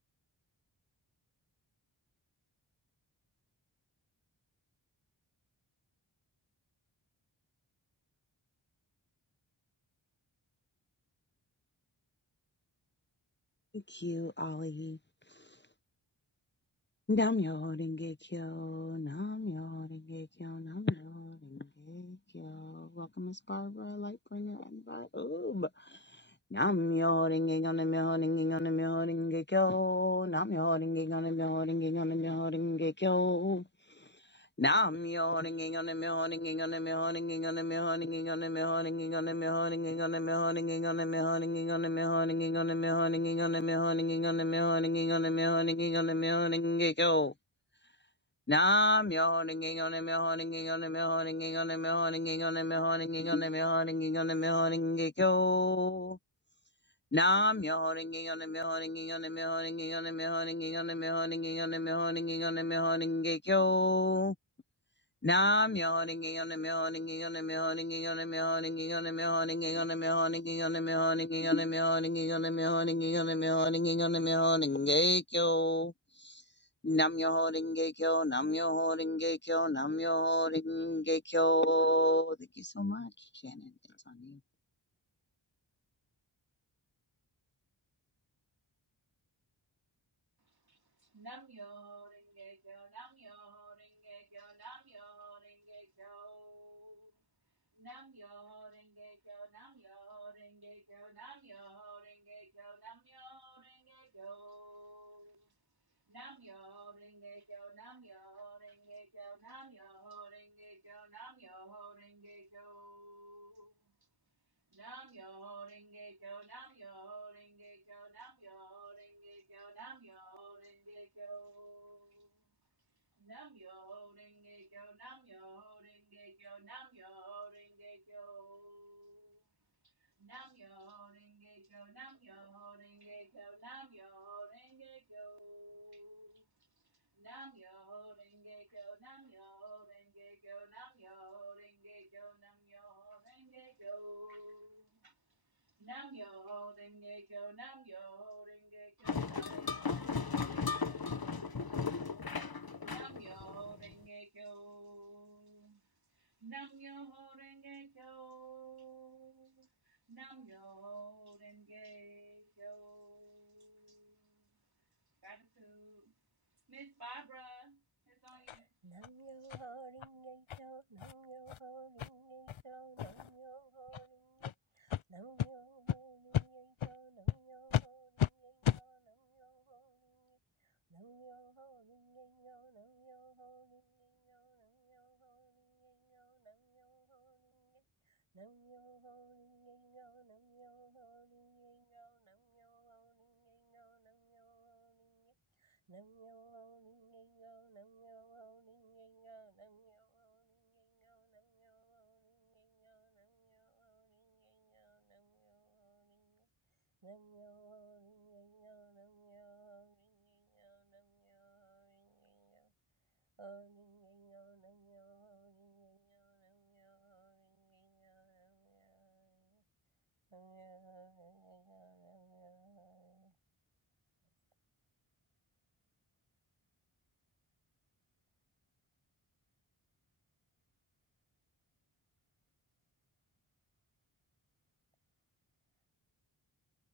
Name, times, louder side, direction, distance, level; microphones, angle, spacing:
voice 1, 13.7-15.0 17.1-26.2 26.5-33.6 34.0-34.1 34.6-47.3 48.5-56.2 57.1-64.3 65.2-75.9 76.2-76.4 76.8-83.7 84.1-84.4, left 1 dB, 25° left, 0.7 m, -31 dB
voice 2, 90.4-97.2 97.7-105.6 106.1-114.1 114.7-122.4 123.2-129.4 129.8-136.5 136.8-152.2 152.5-164.6 165.2-166.1 166.7-168.7, right 3 dB, 50° right, 3.4 m, -52 dB
sound 1, 149.1-153.9, left 5 dB, 50° left, 1.3 m, -37 dB
voice 3, 168.3-206.5 207.0-212.7 213.4-219.6 220.3-223.4, right 4 dB, 75° right, 6.3 m, -58 dB
sound 2, 168.5-168.6 169.0-169.1 169.5-169.6 170.0-170.1 170.5-170.6 171.0-171.1 171.5-171.6 172.0-172.1 172.5-172.6 173.0-173.3 173.9-174.0 174.4-174.5 174.9-175.0 175.4-175.5 175.9-176.0 176.3-176.5 176.8-176.9 177.3-177.4 177.7-177.9 178.2-178.3 178.6-178.8, left 9 dB, 75° left, 0.7 m, -33 dB
wide cardioid pair, 40°, 48 cm